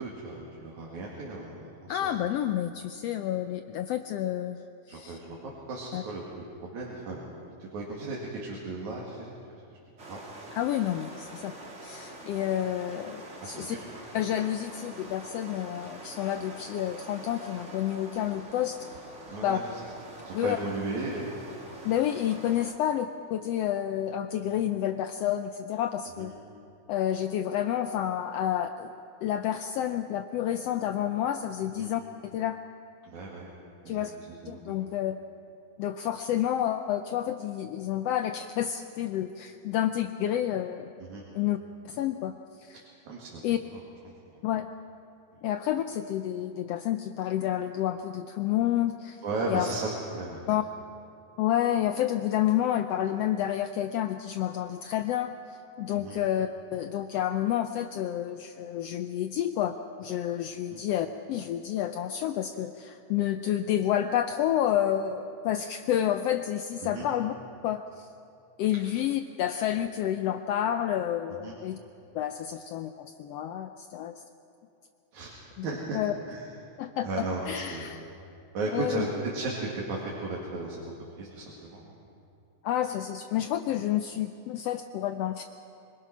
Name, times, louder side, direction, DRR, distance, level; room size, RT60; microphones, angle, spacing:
voice 1, 0.0-2.2 4.9-5.4 5.7-6.2 6.6-7.2 7.6-9.6 10.1-10.2 13.4-13.8 19.3-19.8 20.2-21.4 26.2-26.3 31.8-31.9 33.1-33.5 33.8-34.1 34.4-34.7 41.0-41.2 42.7-43.4 43.7-43.8 45.3-45.4 49.2-50.5 55.9-56.2 60.5-60.8 66.8-67.1 71.4-71.5 75.1-75.3 75.6-76.0 76.3-76.5 77.0-77.9 78.5-80.8 81.2-82.0, right 3 dB, 80° right, -3 dB, 3.6 m, -35 dB
voice 2, 1.9-4.6 4.9-5.2 5.9-6.0 10.5-11.5 11.8-13.8 14.1-18.9 19.4-19.6 20.3-20.6 21.8-26.3 26.9-28.9 29.2-32.6 33.9-34.1 34.5-35.2 35.8-40.9 41.3-41.6 41.8-42.8 43.4-43.6 44.4-44.7 45.4-49.2 49.5-49.7 50.5-50.7 51.4-55.3 55.8-67.3 67.6-68.1 68.6-71.8 72.1-74.2 75.6-75.7 75.9-76.1 76.8-78.0 78.7-79.1 82.6-85.4, left 11 dB, 75° left, 8 dB, 1.5 m, -29 dB
sound 1, 10.0-22.7, right 2 dB, 30° right, 1.6 m, -45 dB
24.5 x 21.5 x 5.9 m, 2.6 s
omnidirectional pair, 3.3 m